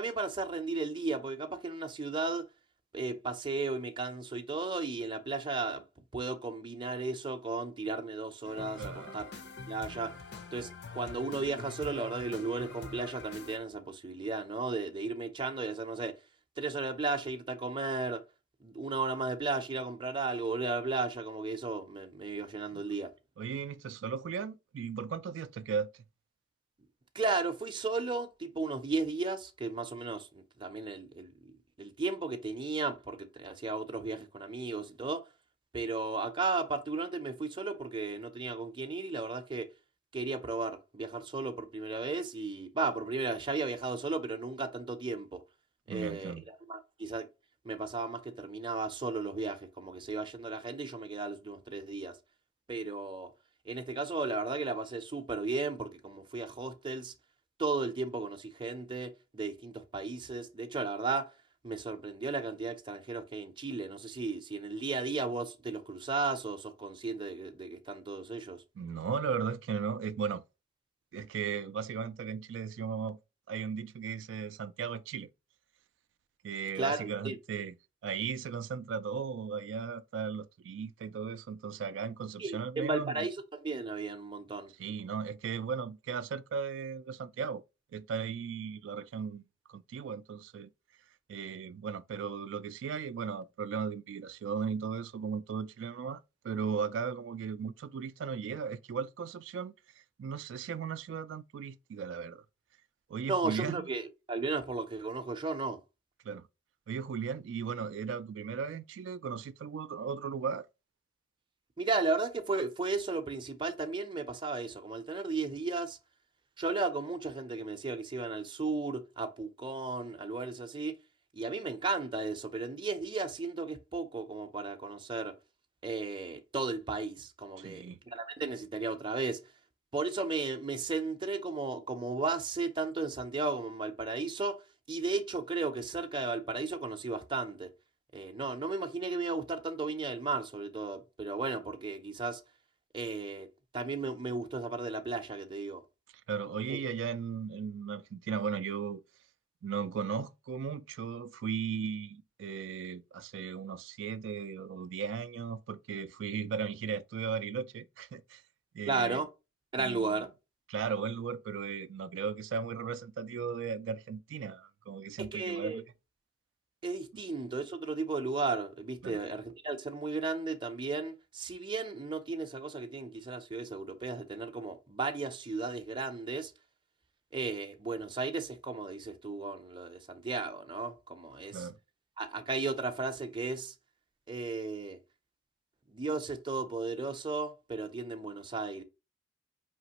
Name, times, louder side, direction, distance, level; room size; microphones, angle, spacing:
voice 1, 0.0-2.5 2.9-5.8 6.1-9.3 9.7-10.1 10.5-16.2 16.6-18.2 18.6-23.1 27.1-31.5 31.8-35.2 35.7-39.7 40.1-45.4 45.9-46.3 46.7-47.3 47.6-52.2 52.7-53.3 53.7-57.1 57.6-61.3 61.6-68.6 76.8-77.4 82.4-84.7 103.3-105.8 111.8-116.0 116.6-120.9 121.3-125.3 125.8-129.4 129.9-134.6 134.9-137.7 138.1-142.4 142.9-143.5 143.7-145.8 146.7-146.8 158.9-159.3 159.7-160.3 165.3-165.8 166.8-176.5 177.3-181.7 182.2-183.7 184.3-185.0 185.9-188.8, right 3 dB, 25° right, 0.5 m, -35 dB
sound 1, 8.4-13.6, left 3 dB, 65° left, 0.6 m, -45 dB
voice 2, 8.8-9.2 22.7-22.8 23.4-26.0 45.9-46.4 68.8-70.4 71.1-73.2 73.5-75.3 76.4-77.7 78.0-83.3 84.8-87.6 87.9-89.4 89.7-90.7 91.3-96.2 96.4-99.7 100.2-102.4 103.1-103.9 106.2-106.5 106.9-110.7 127.6-128.0 146.3-149.0 149.6-158.4 158.7-159.2 159.8-160.2 160.7-165.8 167.1-167.2 169.0-169.2 181.5-181.8, right 6 dB, 85° right, 0.3 m, -36 dB
5.0 x 3.0 x 2.8 m
head